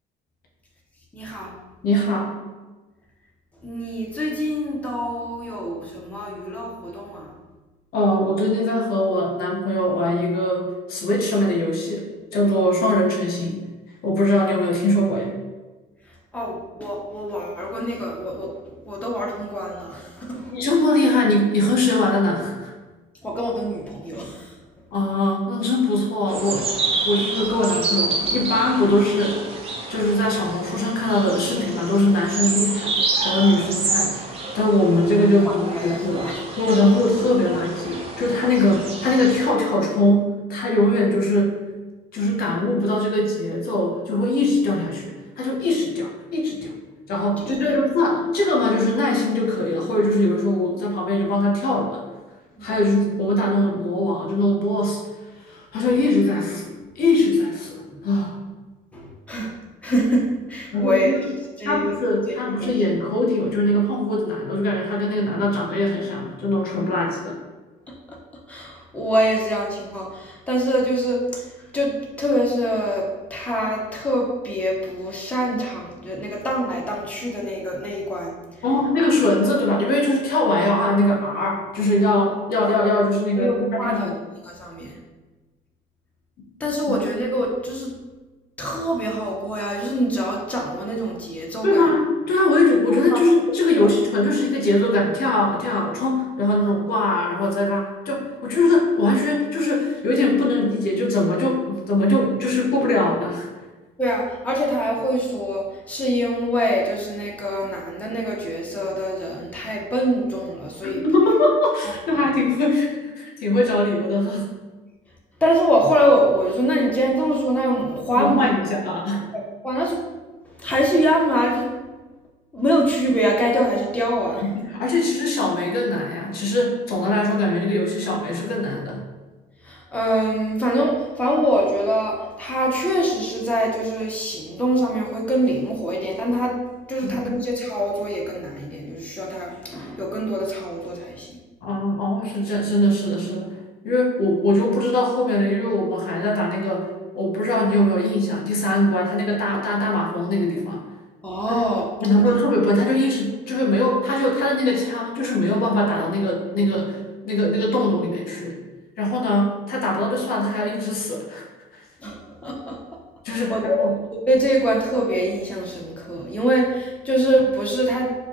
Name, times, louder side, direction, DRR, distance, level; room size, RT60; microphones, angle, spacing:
voice 1, 1.1-1.6 3.6-7.3 16.3-20.5 23.2-24.5 35.4-36.4 47.5-47.8 52.6-52.8 55.8-56.0 57.9-58.0 58.9-59.5 59.8-61.2 61.6-61.9 62.6-62.7 67.9-68.2 68.5-78.4 83.4-84.1 84.4-85.0 86.6-87.9 88.6-91.9 92.9-93.2 93.8-93.9 104.0-111.0 112.2-112.4 115.4-118.5 119.3-120.0 120.4-121.7 122.5-124.4 129.6-136.6 136.9-141.4 151.2-151.8 162.0-162.8 163.3-163.8 164.3-168.1, equal, 10° left, -3 dB, 0.7 m, -24 dB
voice 2, 1.8-2.3 7.9-13.6 14.0-15.3 20.5-22.7 24.9-26.7 27.0-29.4 29.9-32.9 33.2-34.3 34.5-36.3 36.6-41.6 42.1-46.7 47.1-52.0 52.6-55.0 55.5-57.7 58.0-58.4 60.7-61.3 61.7-67.4 78.6-84.2 91.6-103.5 111.0-114.5 118.2-119.3 124.5-129.0 137.0-137.4 141.6-143.6 143.8-146.9 147.1-150.8 151.5-157.0 157.2-158.6 159.0-161.4 161.7-161.8 163.2-163.9, left 1 dB, 65° left, -1 dB, 0.8 m, -21 dB
sound 1, 26.3-39.5, right 3 dB, 35° right, 0.7 m, -28 dB
4.8 x 2.3 x 2.9 m, 1.2 s
cardioid pair, 110°, 17 cm